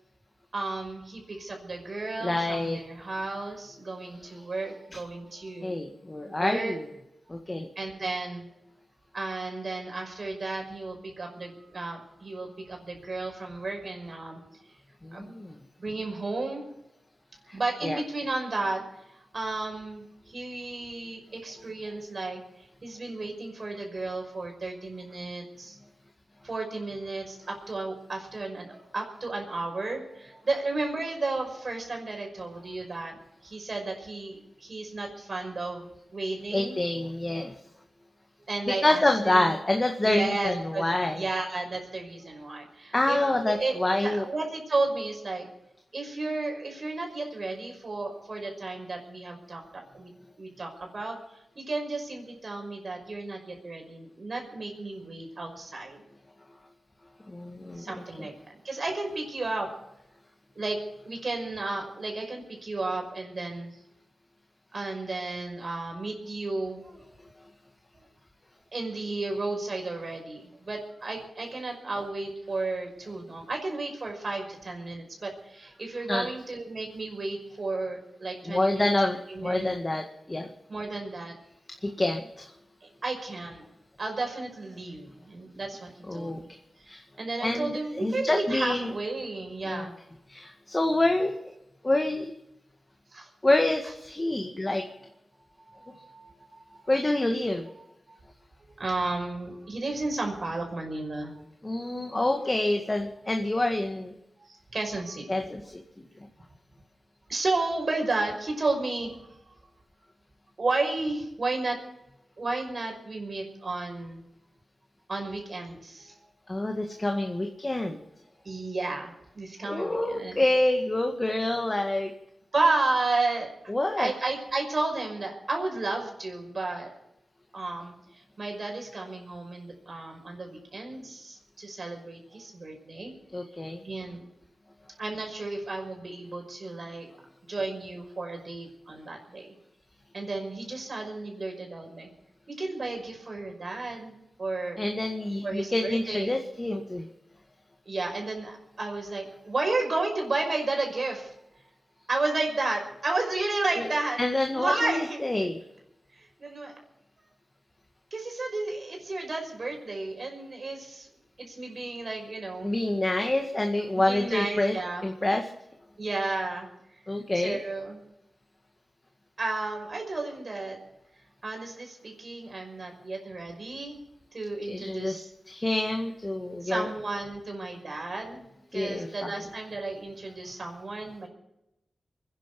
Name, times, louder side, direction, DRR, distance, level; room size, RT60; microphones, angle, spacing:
voice 1, 0.5-5.7 6.3-6.7 7.8-8.5 9.1-14.4 15.1-15.3 15.8-16.6 17.5-18.8 19.3-22.4 22.8-25.8 26.4-33.2 33.4-36.8 38.4-39.5 40.0-40.9 41.1-45.5 45.9-50.1 50.4-51.2 51.6-56.0 57.8-58.3 58.6-59.7 60.6-60.8 61.0-63.7 64.7-67.0 68.7-78.9 79.3-79.8 80.7-81.4 82.8-83.6 84.0-86.5 86.9-89.9 93.1-93.3 95.7-96.8 98.1-98.2 98.8-101.4 104.4-105.4 107.3-109.1 110.6-111.8 112.4-114.2 115.1-116.2 116.7-117.1 118.4-120.4 122.5-123.5 124.0-126.9 127.5-127.9 128.4-133.1 133.8-134.3 135.0-137.1 137.5-139.5 140.1-142.1 142.6-144.1 144.4-144.8 145.4-146.3 147.9-151.3 152.1-154.2 154.5-155.2 156.1-156.8 158.1-161.1 161.4-162.7 163.9-165.1 166.0-166.7 167.3-168.0 169.4-170.8 171.4-174.0 174.3-175.3 176.6-178.5 178.7-181.3, right 3 dB, 55° right, 3 dB, 5.5 m, -33 dB
voice 2, 2.2-2.8 4.2-4.3 4.9-5.0 5.6-6.9 7.3-7.7 15.0-15.6 17.5-18.0 36.5-37.6 38.7-41.2 42.9-44.2 57.3-57.9 76.1-76.3 78.5-80.5 81.8-82.5 86.1-86.4 86.9-87.0 87.4-88.9 89.6-89.9 90.3-91.5 91.8-92.3 93.4-94.8 96.9-97.7 101.6-104.1 105.3-105.8 116.5-118.0 119.7-122.1 123.7-124.1 133.3-133.8 144.8-147.1 153.8-153.9 154.2-155.6 162.6-164.8 165.0-165.5 167.1-167.6 174.7-175.2 175.5-176.9 178.7-179.3, left 1 dB, 30° left, 3 dB, 1.9 m, -27 dB
24.0 x 10.5 x 5.3 m, 0.86 s
cardioid pair, 50°, 0 cm